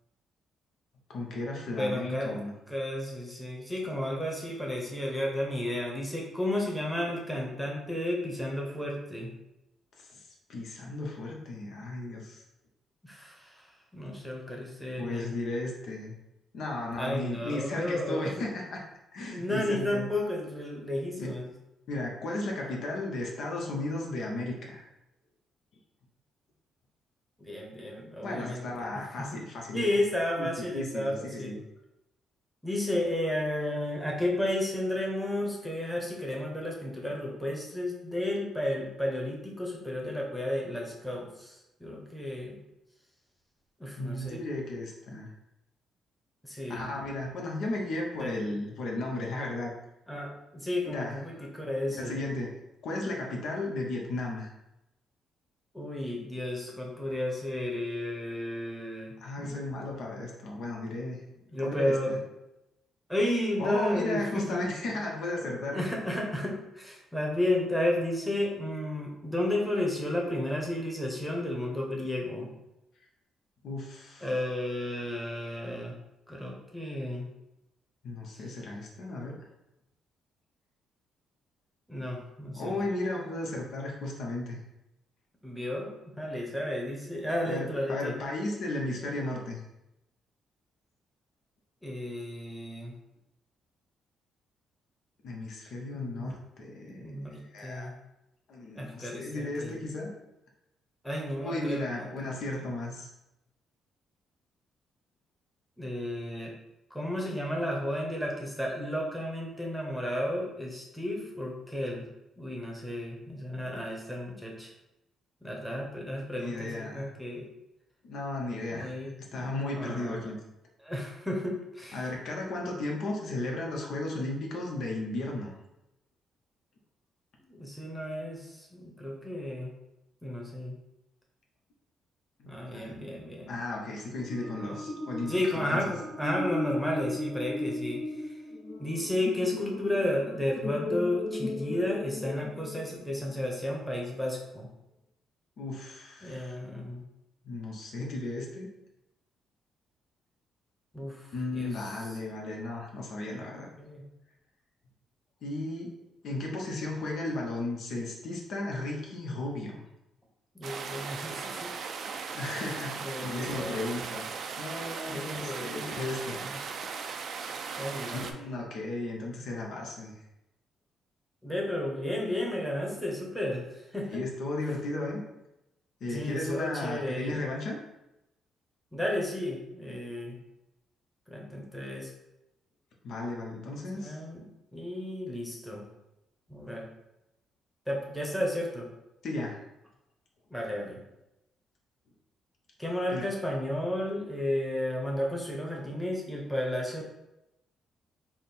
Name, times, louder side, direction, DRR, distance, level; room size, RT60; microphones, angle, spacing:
voice 1, 1.1-2.5 10.0-12.4 15.0-16.2 16.5-18.8 19.1-20.1 21.2-21.3 21.9-24.9 28.2-29.9 30.4-31.6 44.0-45.3 46.7-49.7 50.9-51.5 51.9-54.5 59.2-61.2 61.6-62.2 63.6-65.8 73.6-74.3 78.0-79.4 82.5-84.6 87.5-89.6 95.2-97.9 98.5-100.1 101.4-103.1 116.4-117.1 118.0-119.0 119.3-120.4 121.9-125.5 132.4-133.1 133.5-135.8 145.6-146.6 147.4-148.7 151.3-153.7 155.4-155.9 156.2-159.8 162.3-164.3 164.6-166.4 168.1-170.1 174.1-175.2 176.0-177.8 183.0-184.2 189.2-189.6 193.1-193.3, left 2 dB, 70° left, -1 dB, 0.7 m, -35 dB
voice 2, 1.7-2.4 2.7-9.3 13.0-15.3 17.0-18.5 19.2-21.5 27.4-28.9 29.2-29.4 29.7-31.6 32.6-42.6 43.8-44.4 46.4-46.9 48.2-48.3 50.1-52.2 55.7-59.6 61.5-62.2 63.1-64.6 65.7-72.5 74.2-75.9 76.3-77.3 81.9-82.8 85.4-85.9 86.2-88.2 91.8-92.9 95.9-96.3 96.9-97.9 98.8-99.7 101.0-102.3 105.8-106.5 106.9-112.1 112.4-114.7 115.4-117.5 118.7-119.5 119.7-120.3 120.8-122.1 127.4-129.7 130.2-130.8 132.5-133.6 134.6-134.8 135.2-138.4 138.8-144.7 146.2-147.0 150.9-151.9 153.3-153.5 153.8-154.0 160.5-161.7 162.9-163.8 165.1-166.6 167.7-168.4 171.4-174.2 176.1-177.3 178.9-180.4 181.3-182.1 183.9-184.4 184.7-185.9 186.5-186.9 187.9-188.9 190.5-191.0 192.8-197.0, left 1 dB, ahead, -2 dB, 0.9 m, -33 dB
sound 1, 134.1-143.5, left 2 dB, 35° left, 0.6 m, -36 dB
sound 2, 160.6-168.3, right 5 dB, 60° right, 0.3 m, -38 dB
3.5 x 2.1 x 4.3 m, 0.91 s
cardioid pair, 90°, 0 cm